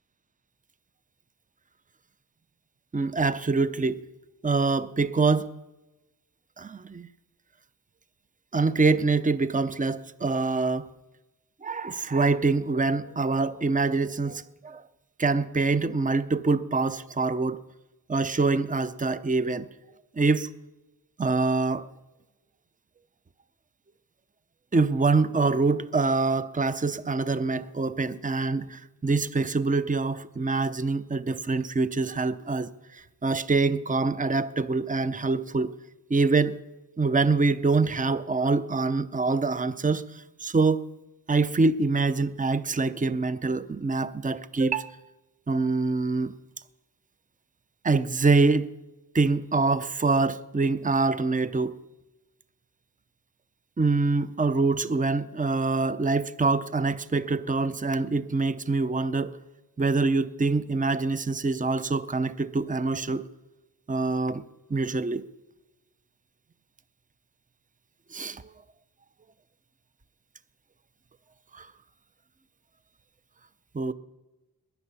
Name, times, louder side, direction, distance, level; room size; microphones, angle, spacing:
voice 1, 2.9-4.0 4.4-5.5 6.6-7.1 8.5-10.9 11.6-14.8 15.2-17.6 18.1-19.7 20.1-20.5 21.2-21.9 24.7-35.7 36.1-36.6 37.0-40.9 41.3-44.9 45.5-46.3 47.8-48.7 49.1-51.8 53.8-59.4 59.8-63.2 63.9-64.4 64.7-65.2 68.1-68.4 71.5-71.7 73.7-73.9, right 3 dB, 20° right, 0.6 m, -25 dB
21.0 x 7.1 x 9.7 m
wide cardioid pair, 90°, 40 cm